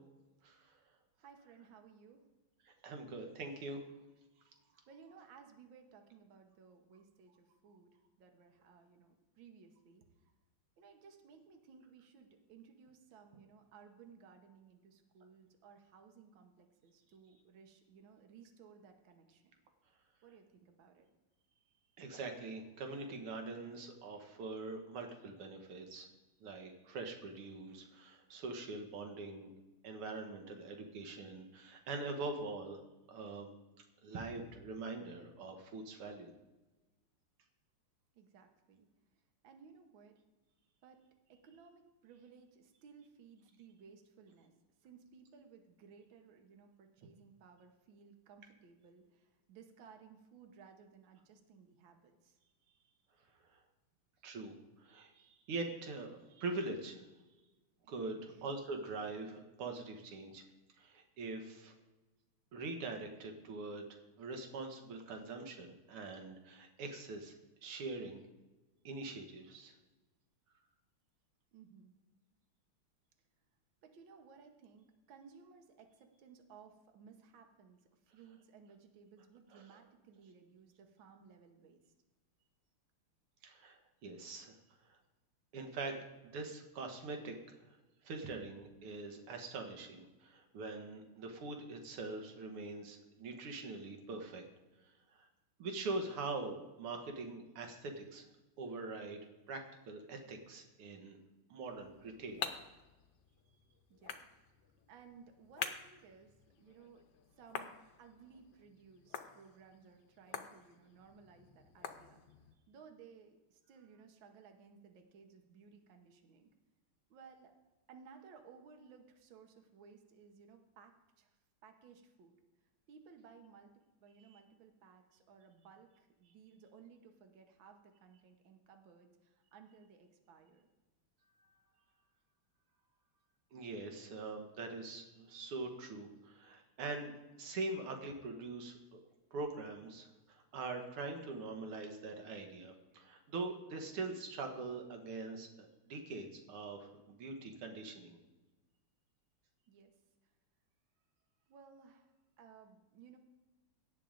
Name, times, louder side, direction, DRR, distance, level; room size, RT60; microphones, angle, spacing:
voice 1, 0.4-0.8 2.6-3.8 22.0-26.1 26.4-29.5 29.8-32.8 33.1-33.5 34.0-36.3 53.5-53.6 54.2-54.5 54.8-57.1 57.9-60.4 60.8-61.7 62.5-67.4 67.6-68.2 68.8-69.7 79.5-79.8 83.4-84.6 84.9-85.0 85.5-87.8 88.0-94.4 94.8-94.9 95.2-95.3 95.6-98.3 98.6-99.2 99.5-101.2 101.5-102.5 124.3-124.4 133.5-139.0 139.3-148.2, right 3 dB, 85° right, 4 dB, 2.0 m, -43 dB
voice 2, 1.2-2.3 4.9-10.0 10.8-19.4 20.2-21.1 38.1-38.9 39.4-40.2 40.8-41.0 41.3-44.5 44.8-52.4 57.8-57.9 58.2-58.5 71.5-71.9 73.8-77.8 78.1-81.8 103.9-104.5 104.9-106.3 106.6-107.0 107.4-112.3 112.7-116.5 117.1-117.5 117.9-122.4 122.9-130.7 149.7-149.9 150.2-150.3 151.5-153.2, right 6 dB, 65° right, 5 dB, 1.7 m, -59 dB
sound 1, 101.7-112.6, left 7 dB, 65° left, 1.2 m, -48 dB
17.0 x 10.5 x 2.5 m, 1.1 s
omnidirectional pair, 2.4 m